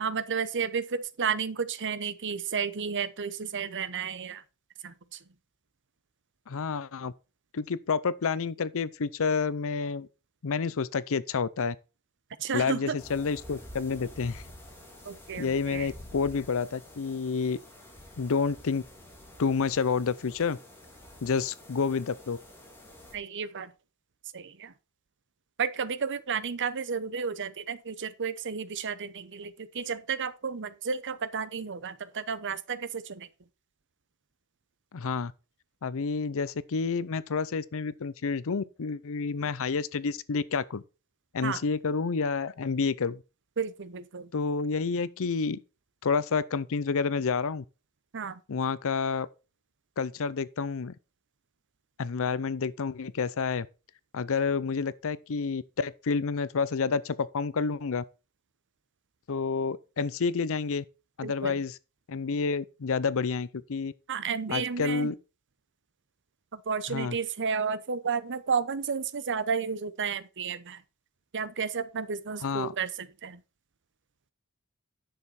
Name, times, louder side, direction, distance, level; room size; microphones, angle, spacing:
voice 1, 0.0-4.4 4.8-5.2 12.4-13.0 15.0-15.9 23.1-23.7 24.3-24.7 25.6-33.3 41.4-41.6 43.6-44.3 48.1-48.4 61.2-61.6 64.1-65.1 66.5-70.8 71.3-73.4, right 6 dB, 55° right, 0.9 m, -32 dB
voice 2, 6.5-7.1 7.5-10.1 10.4-11.8 12.5-14.4 15.3-17.6 18.2-18.8 19.4-20.6 21.2-22.4 34.9-35.3 35.8-40.8 41.3-43.2 44.3-45.6 46.0-47.6 48.5-49.3 50.0-50.9 52.0-53.7 54.1-58.0 59.3-60.8 61.2-61.7 62.1-63.9 64.5-65.1 66.9-67.2 72.4-72.7, left 5 dB, 65° left, 0.6 m, -29 dB
sound 1, 13.0-23.1, left 1 dB, 10° left, 3.1 m, -49 dB
10.5 x 6.7 x 4.3 m
head